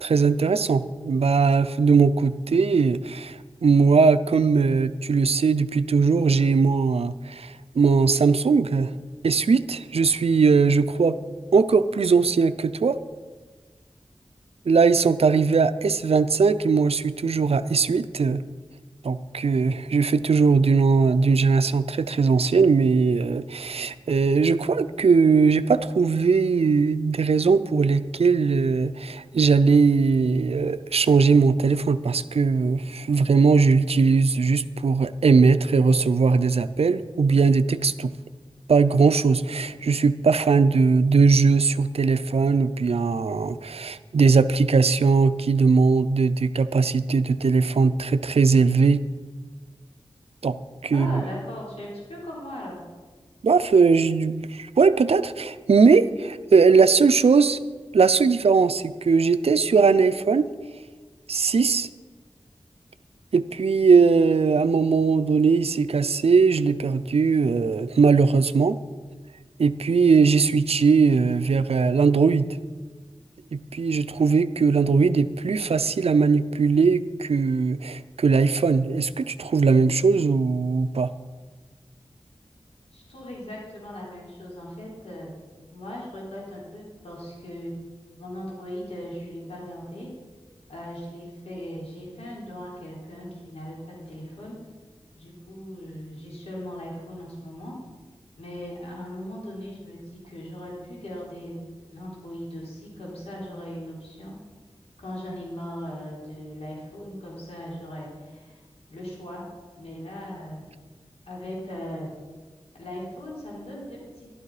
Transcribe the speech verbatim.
Très intéressant. Bah, de mon côté, moi, comme euh, tu le sais, depuis toujours, j'ai mon, euh, mon Samsung S huit. Je suis, euh, je crois, encore plus ancien que toi. Là, ils sont arrivés à S vingt-cinq et moi, je suis toujours à S huit. Donc, euh, je fais toujours d'une d'une génération très très ancienne, mais euh, euh, je crois que j'ai pas trouvé des raisons pour lesquelles euh, j'allais euh, changer mon téléphone parce que vraiment je l'utilise juste pour émettre et recevoir des appels ou bien des textos. Pas grand-chose. Je suis pas fan de, de jeux sur téléphone ou bien des applications qui demandent des des capacités de téléphone très très élevées. Donc, euh, Ah, d'accord, tu es un petit peu comme moi alors. Bref, euh, je- ouais, peut-être. Mais euh, la seule chose, la seule différence, c'est que j'étais sur un iPhone six et puis euh, à un moment donné, il s'est cassé, je l'ai perdu euh, malheureusement. Et puis euh, j'ai switché euh, vers euh, l'Android. Et puis j'ai trouvé que l'Android est plus facile à manipuler que, que l'iPhone. Est-ce que tu trouves la même chose ou pas? Je trouve exactement la même chose. En fait, euh, moi, je regrette un peu parce que mon Android, euh, je ne l'ai pas gardé. Euh, je l'ai fait, j'ai fait un don à quelqu'un qui n'avait pas de téléphone. Du coup, euh, j'ai seulement l'iPhone en ce moment. Mais à un moment donné, je me dis que j'aurais pu garder l'Android aussi. Comme ça, j'aurais une option. Quand j'en ai marre, euh, de l'iPhone, comme ça, j'aurais le choix. Mais là, euh, avec euh, l'iPhone, ça me donne des petites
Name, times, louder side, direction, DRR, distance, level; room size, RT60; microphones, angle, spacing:
voice 1, 0.0-8.9 9.2-11.2 11.5-13.0 14.7-18.4 19.0-38.1 38.7-49.0 50.4-50.6 50.8-51.2 53.4-57.6 57.9-60.5 61.3-61.9 63.3-68.8 69.6-72.5 73.5-81.1, right 5 dB, 80° right, 12 dB, 0.5 m, -20 dB
voice 2, 50.9-52.8 82.9-85.3 85.7-87.7 88.2-90.1 90.7-94.5 95.2-97.8 98.4-101.7 101.9-104.3 105.0-108.6 108.9-109.4 109.7-110.6 111.3-112.1 112.7-114.3, equal, 85° left, -5 dB, 3.7 m, -38 dB
12.0 x 12.0 x 4.9 m, 1.4 s
wide cardioid pair, 55°, 10 cm